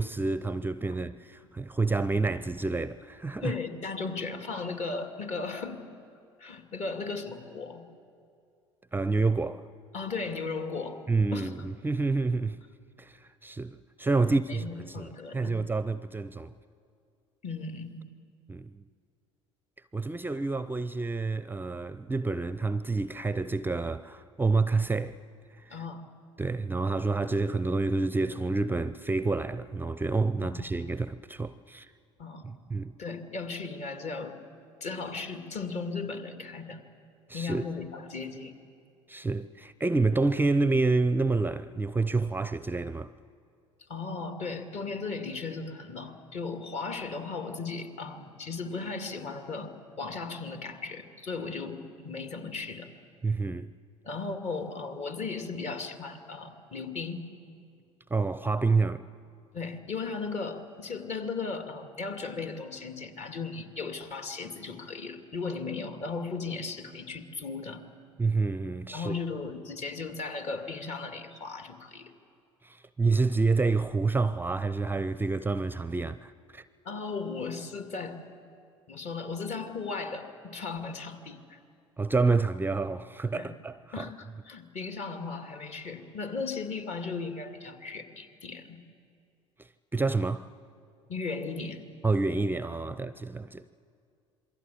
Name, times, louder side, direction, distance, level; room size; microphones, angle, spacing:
voice 1, 0.0-3.5 8.9-9.7 11.1-12.6 13.0-16.5 18.5-18.8 19.9-25.2 25.6-25.8 26.4-31.9 32.7-32.9 37.3-37.7 39.1-43.1 53.2-53.7 58.1-59.0 68.2-69.2 72.6-76.6 82.0-84.1 89.9-90.5 92.0-93.7, right 3 dB, 15° right, 0.6 m, -28 dB
voice 2, 3.4-5.8 6.4-7.8 9.9-11.0 11.3-11.5 14.2-15.6 17.4-17.9 25.7-26.0 30.4-30.7 32.2-32.5 33.0-34.4 34.8-36.8 37.3-38.5 43.9-52.9 54.0-57.2 58.8-58.9 59.5-67.8 68.9-72.1 76.8-78.2 78.9-81.6 83.3-83.5 83.9-88.8 91.1-91.8 92.9-93.0, left 4 dB, 45° left, 2.5 m, -36 dB
27.5 x 22.5 x 8.5 m
figure-of-eight pair, 60°, 16 cm